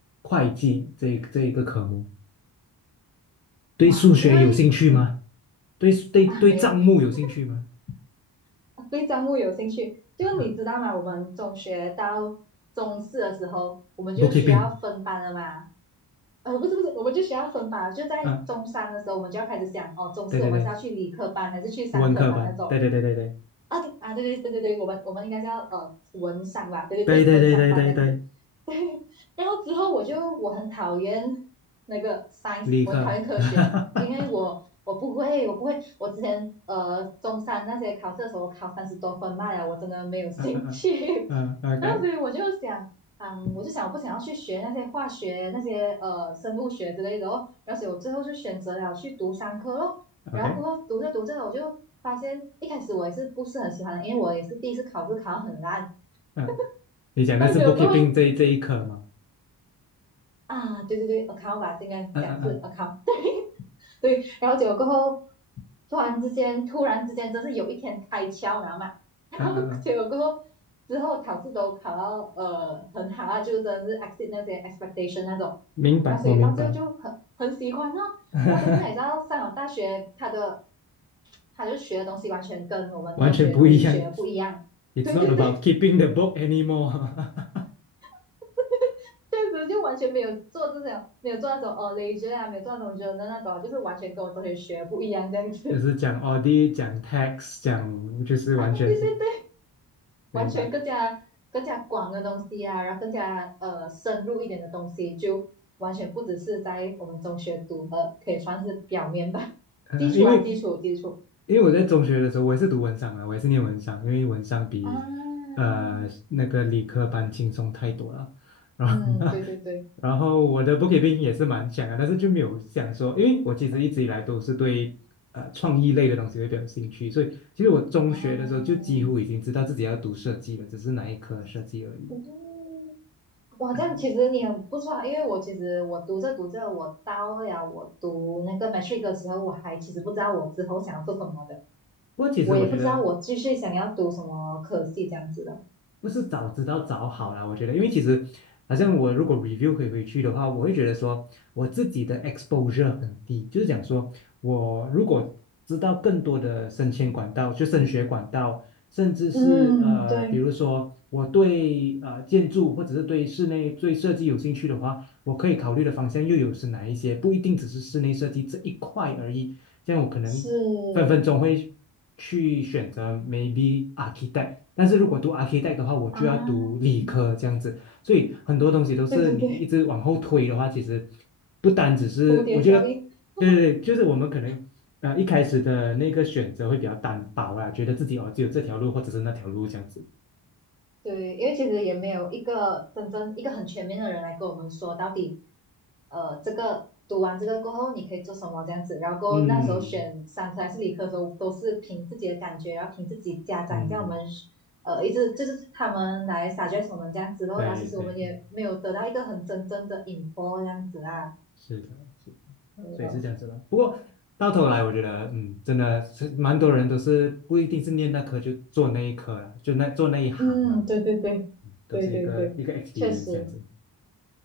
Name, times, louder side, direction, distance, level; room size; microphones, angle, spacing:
voice 1, 0.2-2.0 3.8-5.1 5.8-7.6 10.3-10.4 14.2-14.6 18.2-18.4 20.3-20.7 21.9-23.3 27.1-28.2 32.7-34.3 40.4-40.8 41.3-42.0 50.3-50.6 56.4-56.5 57.2-59.0 62.1-62.6 69.4-69.8 75.8-76.7 78.3-78.9 83.2-84.0 85.0-87.6 95.7-98.9 100.3-100.7 109.9-110.5 111.5-115.0 115.6-118.3 118.8-119.4 120.0-124.9 125.3-132.2 142.2-143.0 146.0-148.2 148.7-151.2 151.6-154.1 154.4-155.3 155.7-158.6 158.9-169.5 169.9-170.5 171.0-171.7 172.2-181.0 181.6-182.9 183.4-184.6 185.0-189.9 199.3-199.9 203.7-204.0 207.6-208.1 211.7-212.1 212.8-214.0 214.4-220.4 221.9-223.4, left 6 dB, 40° left, 0.4 m, -23 dB
voice 2, 3.8-4.5 4.9-5.0 6.3-6.7 8.9-9.9 10.2-12.3 12.8-15.6 16.4-22.7 23.7-25.9 26.1-28.0 28.7-31.4 31.9-33.6 34.0-34.6 34.9-41.3 41.8-42.9 43.2-50.0 50.3-51.7 52.0-55.9 56.6-56.7 57.4-58.0 60.5-63.5 63.8-65.2 65.9-68.9 69.3-70.4 70.9-75.5 76.1-77.1 77.4-78.2 78.5-80.6 81.6-84.6 85.0-85.5 88.7-88.9 89.3-95.8 98.6-99.4 100.3-101.2 101.5-105.4 105.8-109.5 110.0-111.1 114.8-116.0 118.8-119.8 128.1-129.1 132.1-132.9 133.6-141.6 142.5-145.6 159.3-160.4 170.4-171.2 176.1-177.2 179.1-179.6 182.3-183.0 191.0-195.3 196.1-196.8 197.1-204.4 204.8-211.3 212.8-213.2 220.4-221.4 221.9-222.5 223.0-223.5, right 1 dB, 10° right, 0.7 m, -28 dB
2.4 x 2.4 x 2.8 m
wide cardioid pair, 140°, 40 cm